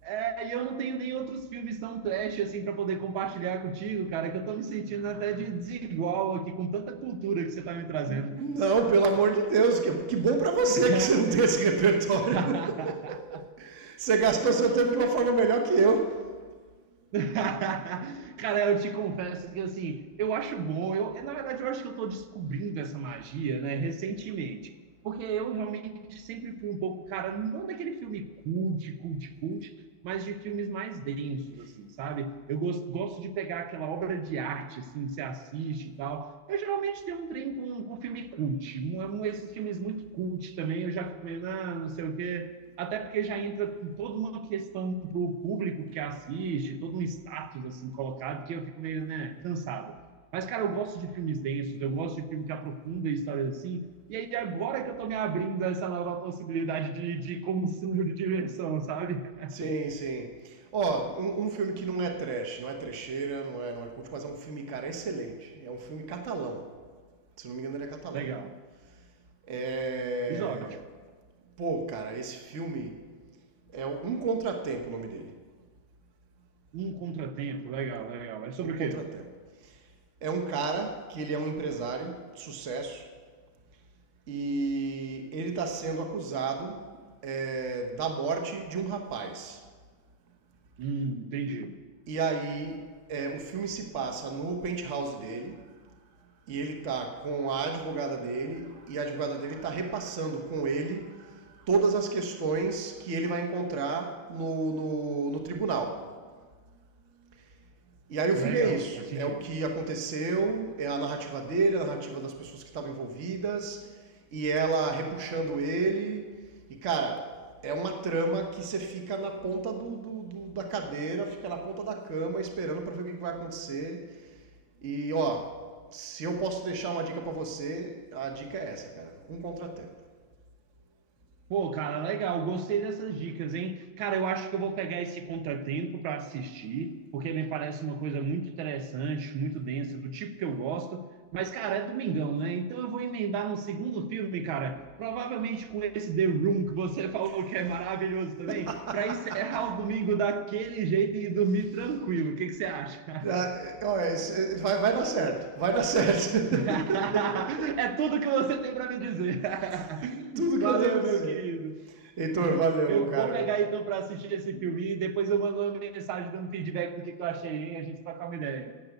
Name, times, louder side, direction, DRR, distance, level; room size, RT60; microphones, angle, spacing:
voice 1, 0.0-8.4 10.6-11.1 12.3-13.4 14.6-14.9 17.1-24.7 25.0-29.7 30.0-42.5 42.8-50.0 50.3-53.8 54.1-59.6 68.1-68.6 70.3-70.8 76.7-79.0 90.8-91.7 108.3-109.5 131.5-141.0 141.3-153.3 156.5-161.7 162.4-162.6 162.9-168.7, right 6 dB, 75° right, 10 dB, 1.6 m, -32 dB
voice 2, 8.1-12.6 12.8-16.2 59.5-66.7 67.4-68.3 69.5-70.8 71.6-72.9 73.7-75.3 78.6-79.2 80.2-83.0 84.3-86.8 87.2-89.6 92.1-92.8 93.1-95.6 96.5-106.0 108.1-113.8 114.3-116.3 116.8-117.3 117.6-124.0 124.8-125.5 125.9-129.9 148.5-149.0 153.2-157.3 160.4-161.4 162.2-163.5 164.5-164.6, right 4 dB, 45° right, 3 dB, 1.1 m, -29 dB
12.0 x 8.0 x 7.9 m, 1.5 s
omnidirectional pair, 2.3 m